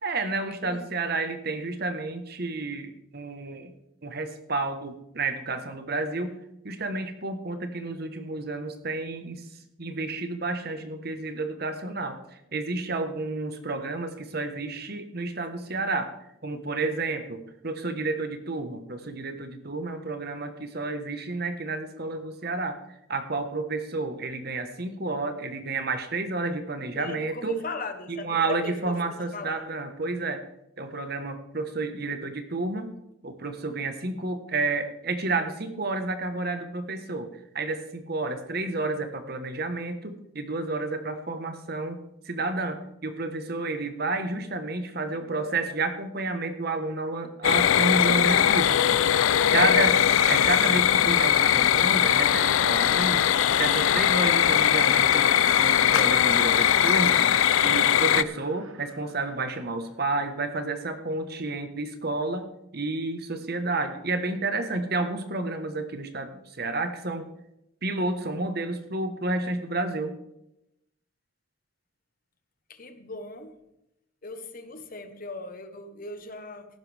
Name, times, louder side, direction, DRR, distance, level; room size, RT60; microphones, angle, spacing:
voice 1, 0.0-3.7 4.0-6.3 6.6-9.4 9.8-16.1 16.4-22.8 23.1-27.6 28.1-30.4 30.8-32.9 33.2-37.3 37.5-42.0 42.2-48.8 49.5-50.0 50.3-53.3 53.6-55.2 55.6-57.2 57.6-62.5 62.7-67.3 67.8-70.2, right 3 dB, 50° right, 8 dB, 1.2 m, -30 dB
voice 2, 0.6-0.9 15.7-15.9 26.9-29.7 45.1-45.6 72.7-73.6 74.2-76.7, left 3 dB, 45° left, 8 dB, 1.1 m, -39 dB
sound 1, 47.4-58.2, left 10 dB, 80° left, 0.4 m, -21 dB
Laughter, 53.0-59.7, right 5 dB, 80° right, 1.2 m, -43 dB
14.5 x 11.5 x 3.5 m, 0.83 s
head